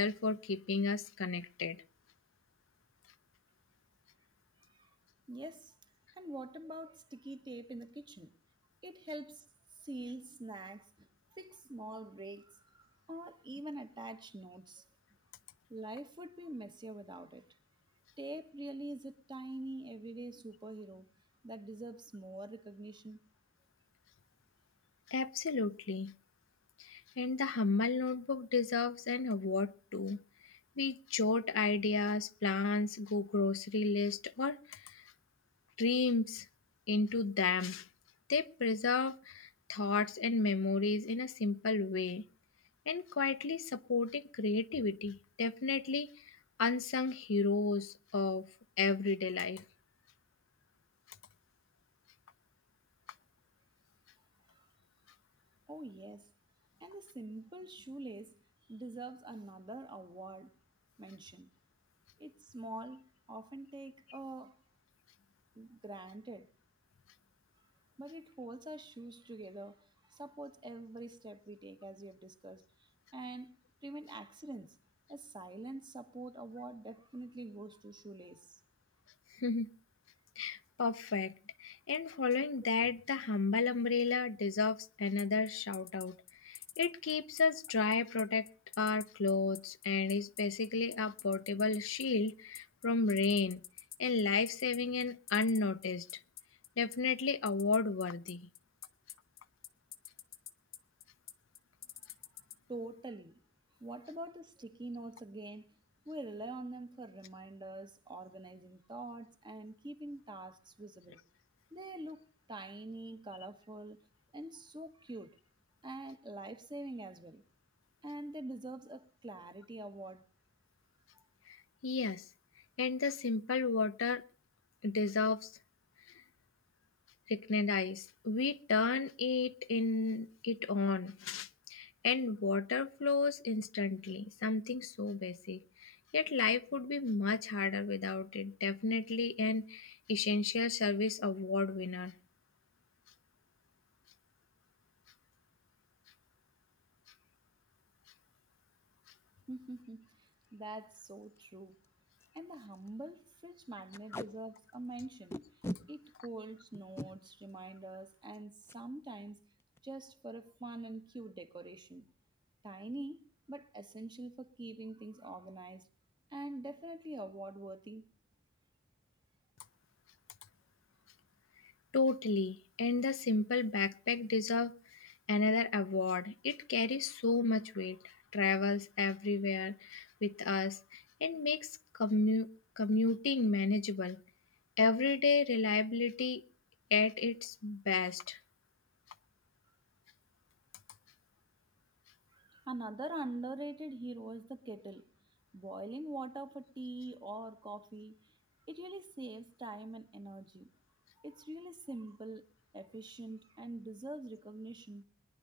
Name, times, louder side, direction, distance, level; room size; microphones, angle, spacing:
voice 1, 0.0-1.8 25.1-26.1 26.8-30.2 30.8-35.0 35.8-36.5 36.9-37.9 38.3-42.2 42.9-48.5 48.8-49.6 79.3-79.7 80.4-81.3 81.6-86.2 86.4-88.5 88.8-93.6 94.0-96.1 96.8-98.5 121.5-121.6 121.8-122.2 122.8-124.2 124.8-125.5 127.3-142.2 171.9-174.7 175.0-182.5 182.8-184.2 184.8-186.4 186.9-188.4, left 4 dB, 90° left, 0.7 m, -32 dB
voice 2, 5.3-5.7 6.1-8.3 8.8-9.5 9.8-14.8 15.7-17.4 18.2-21.1 21.4-23.2 54.5-54.7 55.7-56.3 56.8-58.4 58.7-60.5 61.0-61.5 62.2-64.6 65.5-66.5 68.0-72.6 73.1-73.5 73.8-74.8 75.1-78.6 102.7-103.4 103.8-105.7 106.0-111.2 111.7-112.2 112.5-114.0 114.3-115.4 115.8-117.4 118.0-120.3 121.1-121.2 149.5-151.7 152.3-155.4 155.9-159.4 159.8-162.1 162.6-165.9 166.3-168.1 192.3-195.1 195.5-198.3 198.7-200.7 201.2-202.5 202.7-205.0, right 2 dB, 25° right, 1.2 m, -45 dB
sound 1, 85.2-102.6, left 13 dB, 50° left, 1.1 m, -48 dB
Packing tape duct tape, 150.3-150.5 150.9-151.0 151.2-151.4 151.8-151.9 152.2-152.4 152.7-152.9 153.9-154.3 155.3-155.8 156.7-157.1 158.6-158.8 159.2-159.3 159.6-160.0, left 1 dB, 15° left, 0.6 m, -41 dB
22.5 x 10.5 x 3.9 m
head